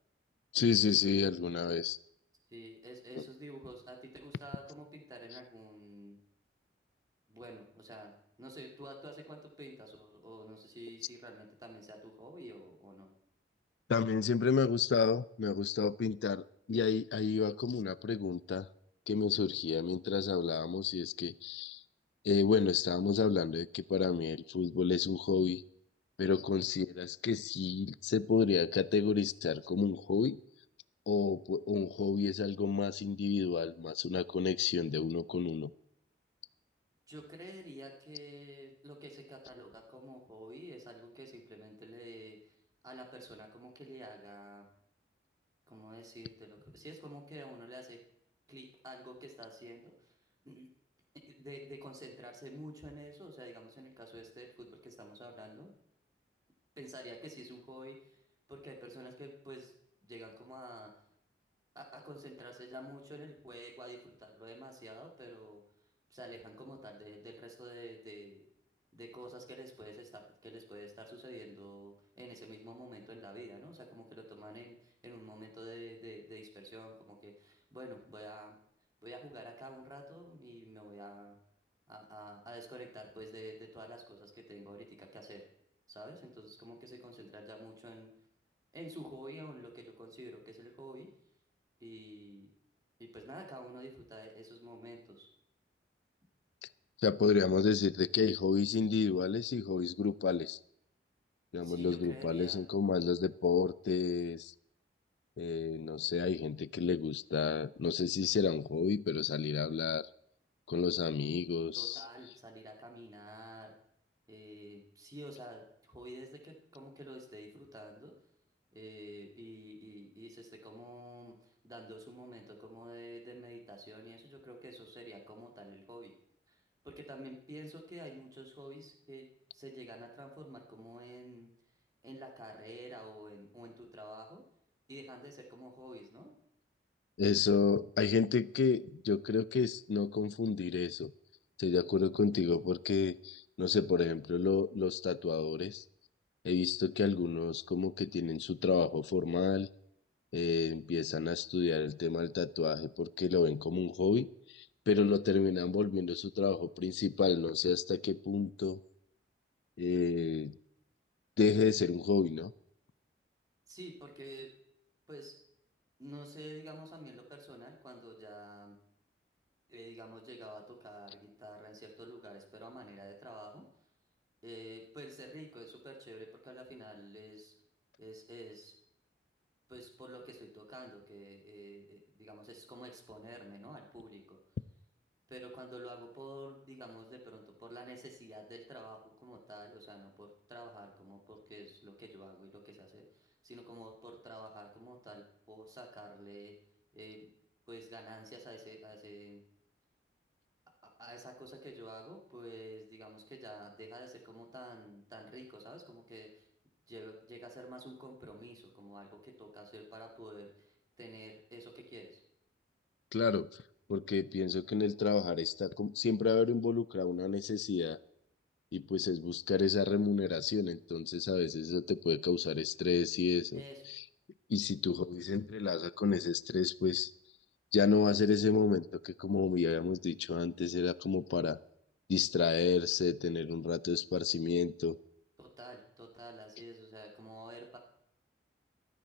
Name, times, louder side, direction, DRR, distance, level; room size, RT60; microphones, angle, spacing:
voice 1, 0.5-2.0 3.2-3.3 13.9-18.7 19.1-21.8 22.2-25.6 26.2-30.4 31.1-35.7 97.0-100.6 101.5-104.5 105.4-110.1 110.7-112.0 137.2-141.1 141.6-145.8 146.4-149.7 150.3-154.3 154.5-158.8 159.8-160.5 161.4-162.5 213.1-213.5 213.9-218.0 218.7-223.6 224.5-227.1 227.7-231.6 232.1-235.0, left 5 dB, 85° left, 20 dB, 0.4 m, -31 dB
voice 2, 2.5-6.2 7.3-13.1 37.1-42.6 42.8-44.7 45.7-48.0 48.5-50.2 50.4-50.7 51.4-55.7 56.8-58.2 58.5-59.7 60.0-60.9 61.7-65.6 66.1-68.5 68.9-78.6 79.0-81.4 81.9-85.4 85.9-88.1 88.7-91.1 91.8-92.5 93.0-95.3 101.6-102.6 111.7-113.7 114.3-118.1 118.7-126.1 126.5-131.5 132.0-134.4 134.9-136.3 163.7-164.5 165.1-165.3 166.0-168.8 169.7-173.7 174.4-177.5 178.0-178.7 179.7-184.4 185.3-196.5 196.9-197.3 197.7-199.4 201.0-206.5 206.9-212.2 223.5-223.8 235.4-237.8, equal, 20° right, 2 dB, 2.1 m, -50 dB
14.0 x 13.0 x 4.4 m, 0.73 s
head